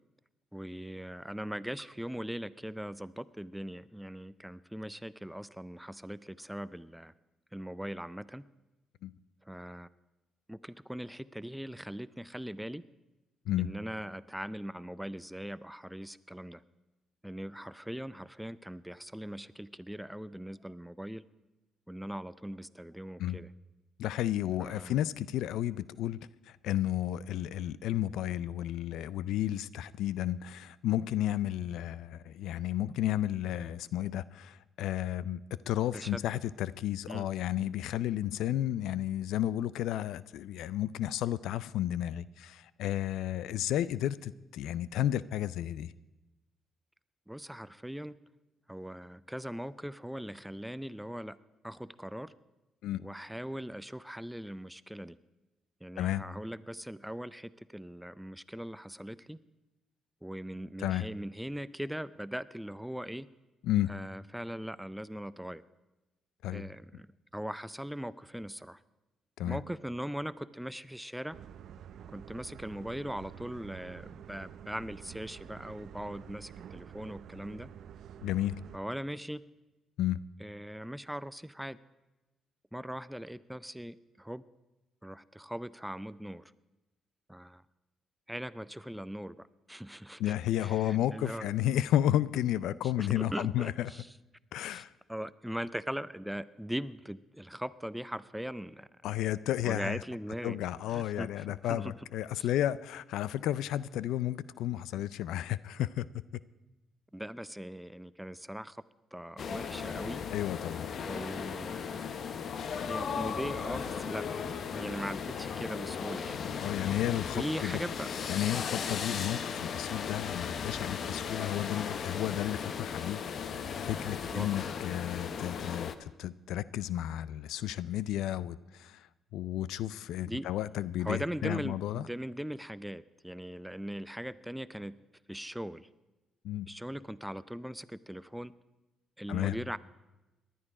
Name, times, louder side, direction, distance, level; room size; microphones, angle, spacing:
voice 1, 0.5-7.1 7.5-8.5 9.5-9.9 10.5-12.8 13.6-16.6 17.2-21.2 21.9-23.5 24.6-25.0 35.9-36.2 37.1-37.3 47.3-48.2 48.7-51.4 51.6-52.3 53.0-55.2 55.8-59.4 60.2-63.3 63.9-65.6 66.5-67.1 67.3-68.8 69.5-71.4 72.1-77.7 78.7-79.4 80.4-81.8 82.7-84.4 85.0-86.5 87.3-87.6 88.3-90.3 90.6-91.5 92.8-94.1 94.7-98.9 99.6-100.6 100.9-102.1 102.4-102.5 107.1-108.8 109.1-110.2 111.0-112.2 112.8-114.3 114.7-116.4 117.3-118.1 124.3-124.7 130.3-130.5 131.0-135.0 135.3-135.9 136.7-138.5 139.2-139.8, equal, 5° right, 0.5 m, -40 dB
voice 2, 24.0-26.2 26.5-35.4 35.7-45.9 52.8-53.0 56.0-56.2 60.8-61.1 63.6-63.9 66.4-66.6 69.4-69.6 78.2-78.6 80.0-80.2 90.2-93.9 94.5-94.9 99.0-100.0 100.4-106.1 110.3-110.9 116.6-117.8 118.3-129.1 129.3-132.1 136.4-136.7 139.3-139.6, left 12 dB, 85° left, 0.4 m, -32 dB
sound 1, 71.3-78.8, right 9 dB, 70° right, 0.5 m, -49 dB
sound 2, 109.4-126.0, left 6 dB, 60° left, 0.8 m, -36 dB
19.0 x 11.0 x 4.8 m
cardioid pair, 90°, 0 cm